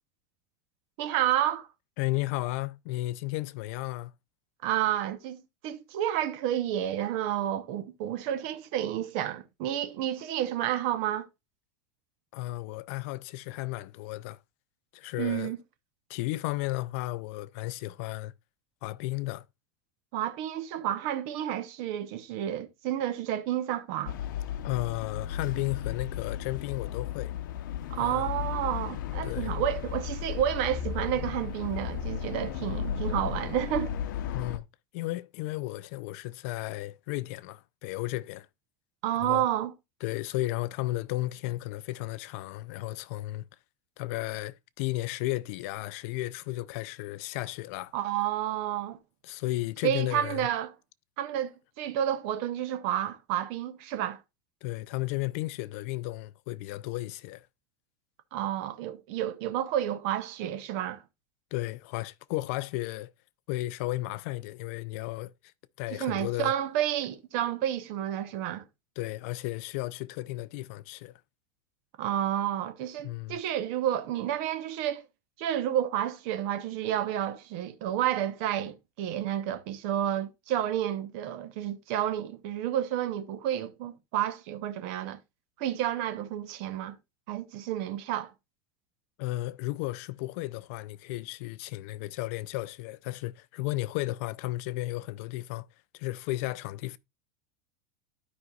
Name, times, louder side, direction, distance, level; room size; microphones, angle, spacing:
voice 1, 1.0-1.7 4.6-11.3 15.2-15.6 20.1-24.2 27.9-33.9 39.0-39.7 47.9-49.0 49.8-50.7 51.2-54.2 58.3-61.0 65.9-68.6 72.0-75.0 75.4-85.2 85.6-87.0 87.3-88.3, right 11 dB, 45° right, 0.7 m, -30 dB
voice 2, 2.0-4.1 12.3-14.4 14.9-15.5 16.1-18.3 18.8-19.5 24.6-27.3 28.0-28.3 29.2-29.5 34.3-34.7 34.9-38.5 39.2-39.5 40.0-43.4 44.0-47.9 49.2-50.5 54.6-57.5 61.5-63.1 63.5-65.3 65.8-66.5 69.0-71.2 73.0-73.4 89.2-95.7 95.9-97.0, left 18 dB, 45° left, 0.4 m, -34 dB
sound 1, 24.1-34.6, left 9 dB, 90° left, 0.7 m, -34 dB
12.5 x 5.2 x 2.3 m
supercardioid pair, 180°, 10 cm